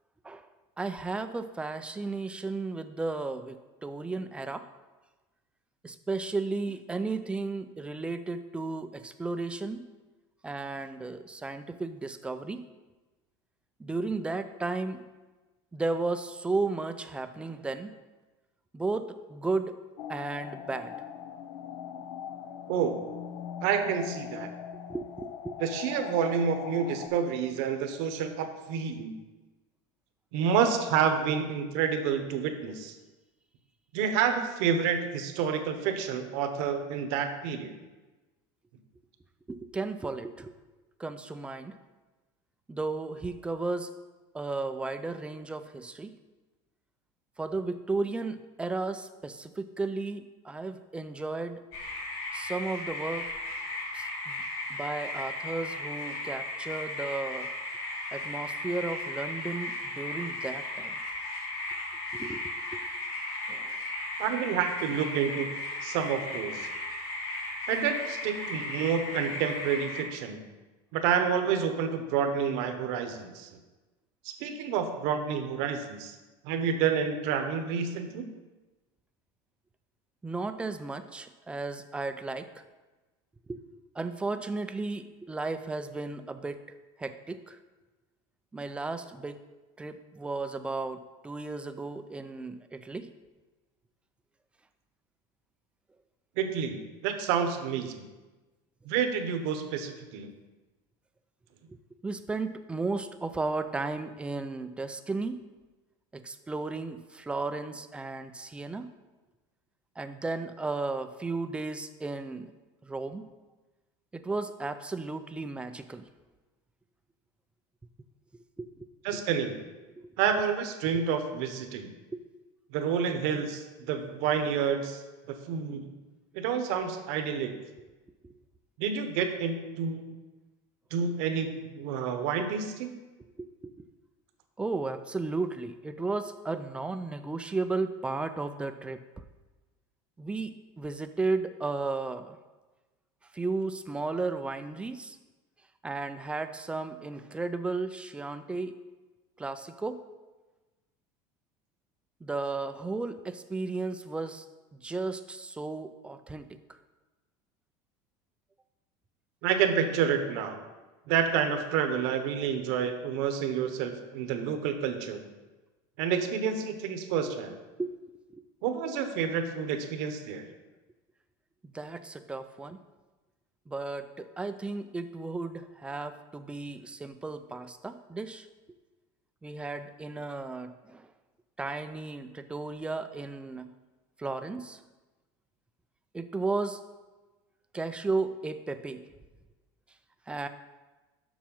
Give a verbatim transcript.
I have a fascination with the Victorian era, especially anything related to exploration and uh, scientific discovery. During that time, there was so much happening then, both good and bad. Oh, I can see that. The sheer volume of new discoveries and the social upheaval must have been incredible to witness. Do you have a favorite historical fiction author in that period? Ken Follett comes to mind, though he covers a wider range of history. For the Victorian era specifically, I've enjoyed some of the works by authors who capture the atmosphere of London during that time. I will have to look into some of those. I tend to stick to more contemporary fiction, but I am always open to broadening my horizons. Speaking of broadening horizons, have you done any traveling recently? Not as much as I'd like. Unfortunately, life has been a bit hectic. My last big trip was about two years ago in Italy. Italy, that sounds amazing. Where did you go specifically? We spent most of our time in Tuscany, exploring Florence and Siena, and then a few days in Rome. It was absolutely magical. Tuscany. I have always dreamed of visiting. The rolling hills, the vineyards, the food. It all sounds idyllic. Did you get into do any uh, wine tasting? Oh, absolutely. It was a non negotiable part of the trip. We visited a few smaller wineries and had some incredible Chianti Classico. The whole experience was just so authentic. I can picture it now. That kind of travel, I really enjoy immersing yourself in the local culture and experiencing things firsthand. What was your favorite food experience there? That's a tough one, but I think it would have to be simple pasta dish we had in a tiny trattoria in Florence. It was cashew e pepe, and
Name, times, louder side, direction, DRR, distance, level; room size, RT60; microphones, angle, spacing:
voice 1, 0.8-4.7 5.8-9.9 10.4-12.6 13.8-15.1 15.7-17.9 18.7-19.8 20.1-20.9 24.9-25.6 39.5-40.5 41.0-41.8 42.7-43.9 44.3-46.1 47.4-51.6 52.3-53.3 53.9-54.4 54.7-57.5 58.1-61.0 62.1-62.8 63.5-63.8 80.2-82.6 83.5-86.6 87.0-87.6 88.5-89.4 89.8-93.1 102.0-105.4 106.1-108.9 110.0-112.5 112.8-113.3 114.1-116.0 118.6-118.9 119.1-119.2 120.0-120.1 120.9-121.0 122.1-122.2 128.2-128.3 133.4-133.9 134.6-139.2 140.2-142.4 143.3-145.2 145.8-148.7 149.4-150.0 152.2-154.5 154.7-156.5 167.8-168.0 168.3-168.4 171.6-172.8 173.7-178.5 179.4-181.1 181.6-183.7 184.2-184.8 186.1-186.8 187.7-189.1 190.3-190.5, right 3 dB, 10° right, 9 dB, 0.4 m, -34 dB
sound 1, 20.0-27.1, left 9 dB, 85° left, 0.8 m, -41 dB
voice 2, 22.7-23.1 23.6-24.5 25.6-29.1 30.3-32.9 33.9-37.7 64.2-66.7 67.7-70.4 70.9-73.5 74.2-76.2 76.4-78.3 96.4-98.0 98.8-100.3 119.0-119.6 120.2-121.9 122.7-125.0 125.3-125.9 126.3-127.5 128.8-130.2 130.9-132.9 159.4-160.6 161.1-165.3 166.0-167.6 168.6-170.4, right 7 dB, 60° right, 7 dB, 1.0 m, -29 dB
sound 2, 51.7-70.0, left 2 dB, 50° left, 2.9 m, -36 dB
7.4 x 6.2 x 5.4 m, 1.2 s
cardioid pair, 155°, 14 cm